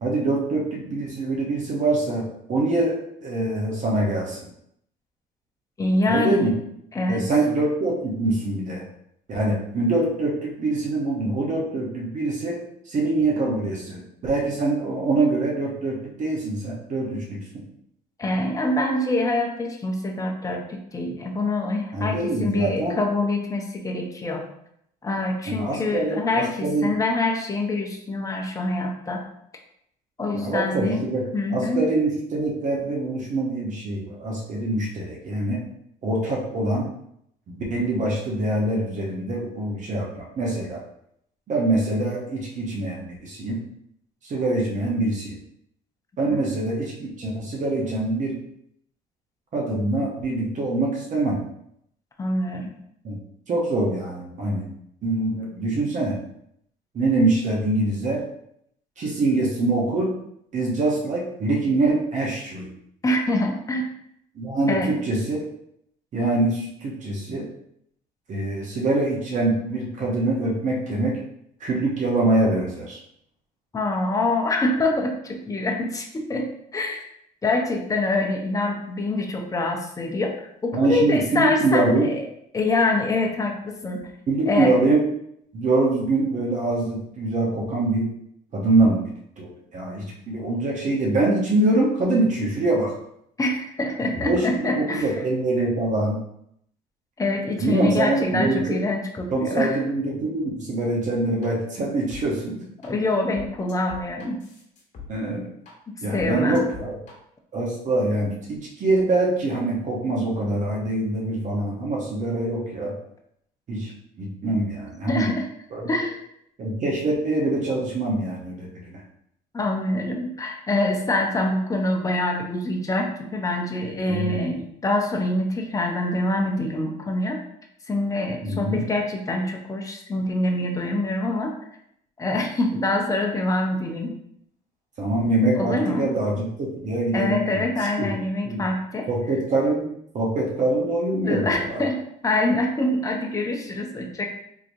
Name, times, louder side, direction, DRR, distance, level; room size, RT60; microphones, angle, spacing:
voice 1, 0.0-2.9 3.2-4.5 6.1-6.5 7.1-8.8 9.3-12.6 12.9-17.6 21.9-23.0 25.5-26.9 30.3-31.2 31.5-35.6 36.0-36.9 37.5-40.8 41.5-43.6 44.2-45.4 46.2-48.4 49.5-51.4 53.0-53.2 53.5-54.7 55.0-56.2 56.9-58.2 59.0-60.1 60.5-62.7 64.4-65.4 66.1-67.4 68.3-71.2 71.6-73.0 80.7-82.1 84.3-85.0 85.5-88.1 88.5-89.0 89.4-92.9 94.3-96.2 97.6-98.8 99.3-102.6 105.1-105.4 106.0-106.9 107.5-112.9 113.7-113.9 114.2-115.3 115.7-115.8 116.6-119.0 124.1-124.4 128.4-128.8 135.0-137.6 138.0-138.1 138.4-138.6 139.1-141.8, right 2 dB, 45° right, -2 dB, 0.9 m, -24 dB
voice 2, 5.8-6.5 6.9-7.3 18.2-24.4 25.0-29.2 30.2-31.0 31.3-31.8 46.3-46.5 52.2-52.7 63.0-63.9 64.7-65.0 73.7-77.1 77.4-82.2 82.5-84.0 84.5-84.7 93.4-95.1 97.2-99.8 102.8-104.4 106.1-106.6 115.1-115.4 115.9-116.2 119.5-127.4 127.9-131.5 132.2-134.1 135.5-136.1 137.1-139.1 141.3-144.3, left 2 dB, 20° left, 1 dB, 0.7 m, -25 dB
sound 1, 101.4-101.5 102.1-102.2 102.8-102.9 103.3-105.1 105.7-105.8 106.2-107.1, left 6 dB, 45° left, 1.3 m, -41 dB
3.7 x 3.0 x 2.6 m, 0.73 s
cardioid pair, 110°, 17 cm